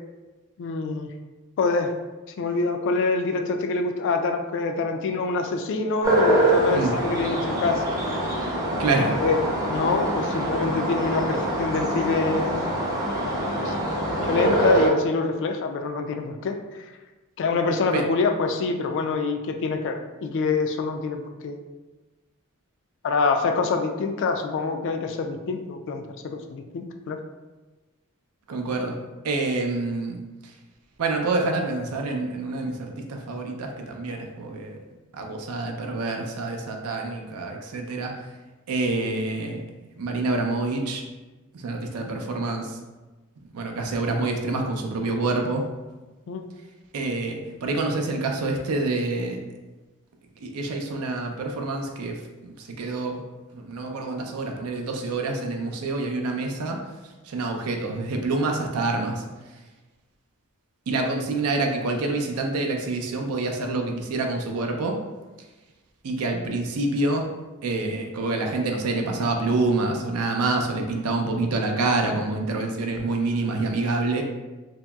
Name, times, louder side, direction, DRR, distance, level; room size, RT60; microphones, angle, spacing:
voice 1, 0.6-1.1 1.6-1.9 2.4-7.8 8.8-9.4 9.7-12.7 13.6-13.7 14.2-16.9 17.4-21.6 23.0-27.2 46.3-46.5, left 4 dB, 60° left, 6 dB, 0.3 m, -26 dB
sound 1, 6.0-14.9, right 1 dB, 15° right, 0.5 m, -24 dB
voice 2, 8.8-9.1 17.9-18.0 28.5-30.2 31.0-34.8 35.2-38.1 38.7-39.6 40.0-41.0 41.5-42.8 43.5-45.6 46.9-49.4 50.4-53.2 53.5-56.8 57.3-59.2 60.9-65.0 66.0-67.3 67.6-74.2, right 3 dB, 90° right, 2 dB, 0.5 m, -27 dB
2.8 x 2.8 x 2.3 m, 1.2 s
head